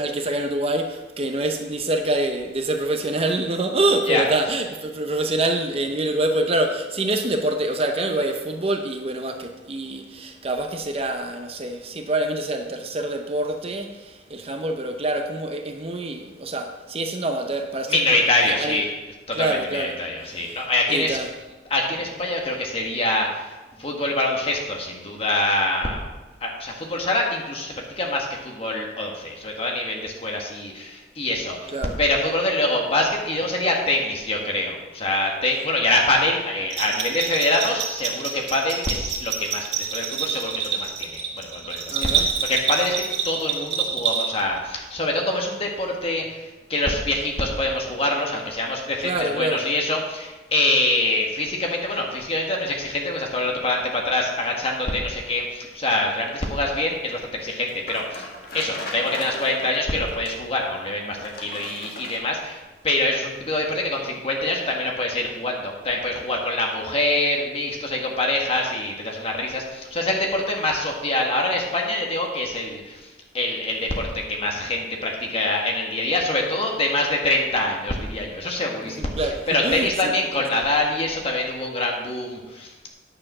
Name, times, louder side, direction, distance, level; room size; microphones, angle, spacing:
voice 1, 0.0-18.8 19.3-20.0 20.2-20.6 20.9-21.3 31.7-31.9 41.9-42.3 49.0-49.6 79.0-80.1, right 2 dB, 30° right, 0.7 m, -26 dB
voice 2, 17.9-18.9 19.3-21.2 21.7-26.1 26.4-82.7, left 2 dB, 30° left, 1.6 m, -25 dB
Bell, 36.7-44.6, right 6 dB, 70° right, 2.2 m, -27 dB
sound 1, 57.4-60.5 61.2-62.2, left 2 dB, 55° left, 1.9 m, -36 dB
10.0 x 6.9 x 6.1 m
head